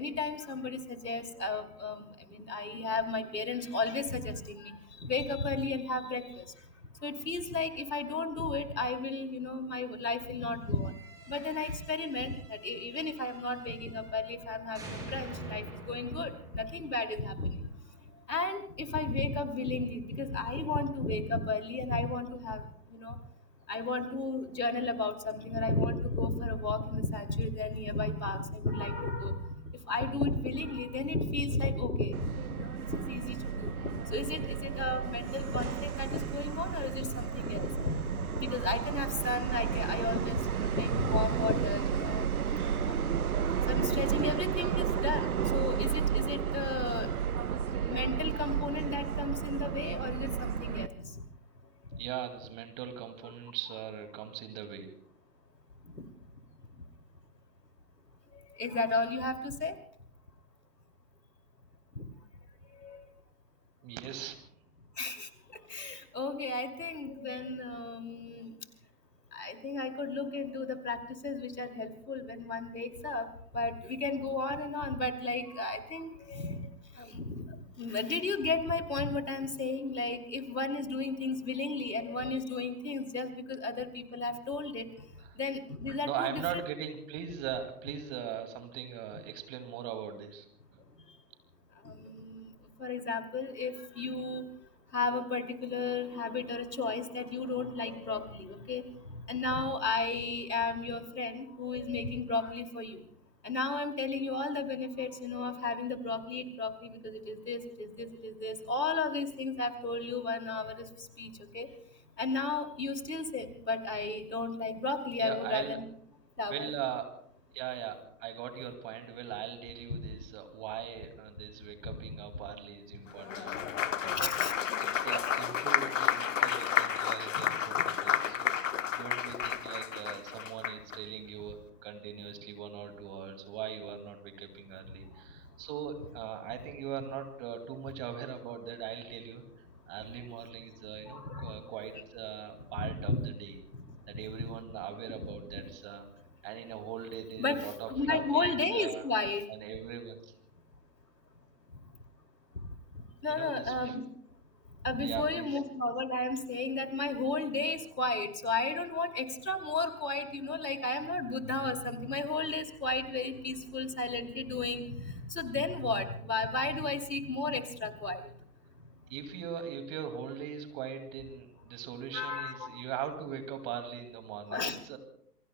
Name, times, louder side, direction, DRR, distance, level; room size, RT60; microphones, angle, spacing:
voice 1, 0.0-6.4 7.0-10.9 11.3-17.6 18.3-22.6 22.9-23.2 23.7-29.4 29.9-42.2 42.8-43.0 43.7-47.1 47.9-51.1 56.0-56.1 58.6-59.8 62.0-62.1 62.8-63.0 65.0-65.3 65.7-68.5 69.3-73.3 73.5-76.6 77.0-77.5 77.8-84.9 85.4-86.4 89.9-90.0 91.8-92.5 92.8-94.4 94.9-98.8 99.3-103.0 103.4-110.9 111.2-111.7 112.2-115.8 116.4-116.7 119.9-120.0 121.8-122.0 124.2-124.5 125.1-125.2 127.7-127.8 141.1-141.5 142.7-143.2 143.7-143.8 144.4-144.5 145.5-145.6 147.4-149.5 153.2-154.0 154.8-168.2 172.1-172.8 174.5-174.8, left 3 dB, 85° left, 6 dB, 2.7 m, -34 dB
sound 1, 10.6-14.4 14.7-17.8, right 1 dB, 5° right, 7.5 m, -47 dB
Subway metro underground, 32.1-50.9, right 8 dB, 65° right, 0.9 m, -32 dB
voice 2, 52.0-54.9 63.8-64.4 85.3-85.4 86.0-90.5 90.7-90.8 115.2-115.8 116.5-117.1 117.5-123.5 124.0-124.3 124.8-128.6 128.9-139.4 139.9-143.6 144.1-146.1 146.4-149.0 149.5-150.3 153.3-154.0 155.0-155.6 169.1-175.0, right 9 dB, 25° right, 7 dB, 2.3 m, -40 dB
Applause, 123.2-131.0, left 9 dB, 50° left, 1.1 m, -31 dB
28.0 x 23.0 x 2.2 m, 0.66 s
figure-of-eight pair, 130°, 47 cm